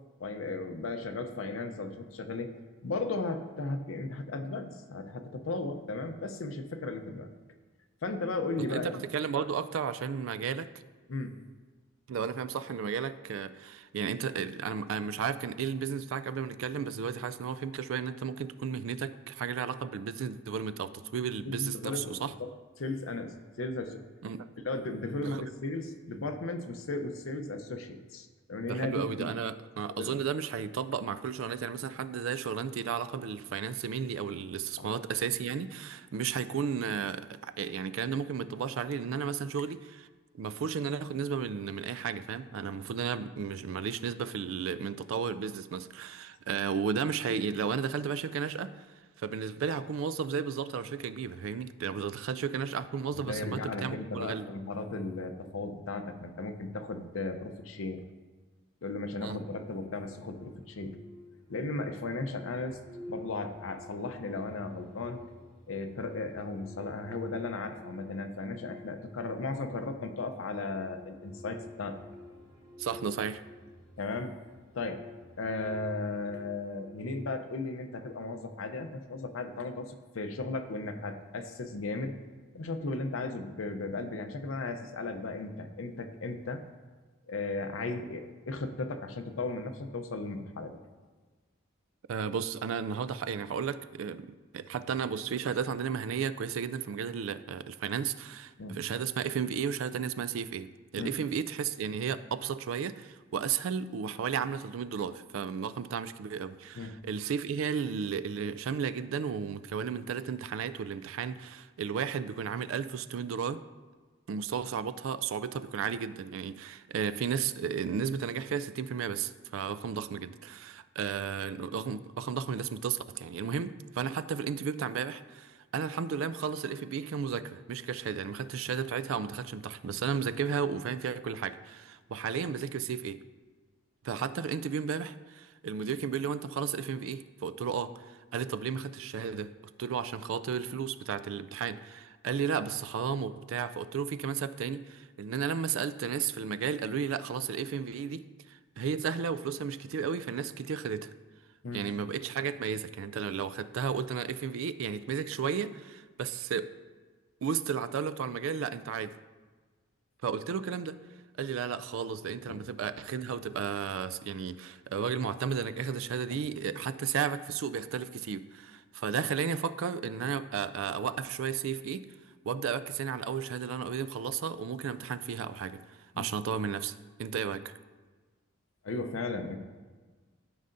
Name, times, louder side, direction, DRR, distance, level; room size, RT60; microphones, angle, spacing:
voice 1, 0.2-2.6 2.8-7.3 8.0-9.0 11.1-11.4 21.4-22.3 22.8-24.0 24.6-29.3 30.0-30.2 34.8-34.9 53.1-58.0 58.8-61.0 61.5-62.8 63.1-65.2 65.7-72.0 74.0-74.3 74.7-75.0 75.4-82.1 82.5-86.6 87.3-90.8 98.6-98.8 101.0-101.1 106.7-107.0 151.6-151.9 162.5-162.6 176.1-176.3 178.8-179.6, left 3 dB, 85° left, 8 dB, 0.6 m, -36 dB
voice 2, 8.6-10.7 12.1-22.3 24.2-24.5 25.2-25.4 28.6-40.1 40.4-48.8 49.2-54.5 59.2-59.4 72.8-73.4 92.1-100.7 100.9-113.6 114.3-133.2 134.0-139.5 139.8-151.1 151.7-156.7 157.4-159.2 160.2-161.0 161.4-172.0 172.5-175.8 176.2-176.9 177.2-177.7, right 7 dB, 80° right, 14 dB, 0.3 m, -33 dB
sound 1, 59.4-78.3, left 1 dB, 20° right, 1.2 m, -51 dB
12.5 x 5.5 x 2.6 m, 1.4 s
head